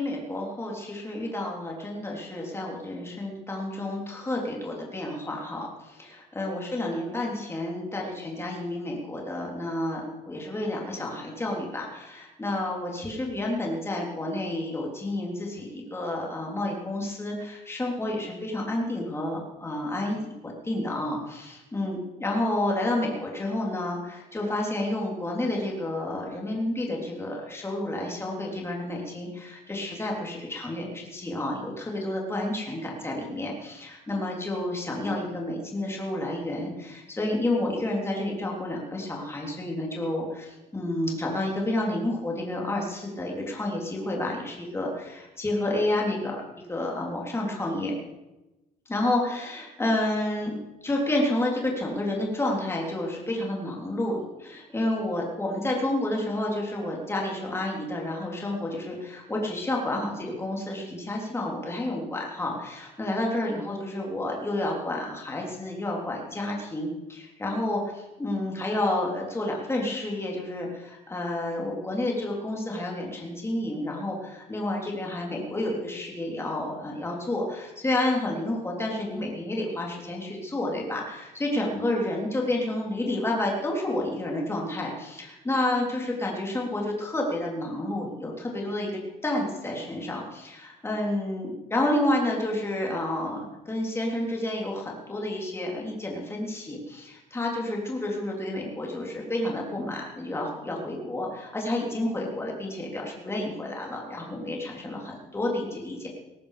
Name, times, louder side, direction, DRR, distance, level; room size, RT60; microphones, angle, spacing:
voice 1, 0.0-46.4 46.7-47.9 48.9-50.6 50.8-106.1, left 1 dB, 15° left, -1 dB, 3.6 m, -30 dB
18.5 x 13.5 x 5.1 m, 1.0 s
cardioid pair, 110°, 17 cm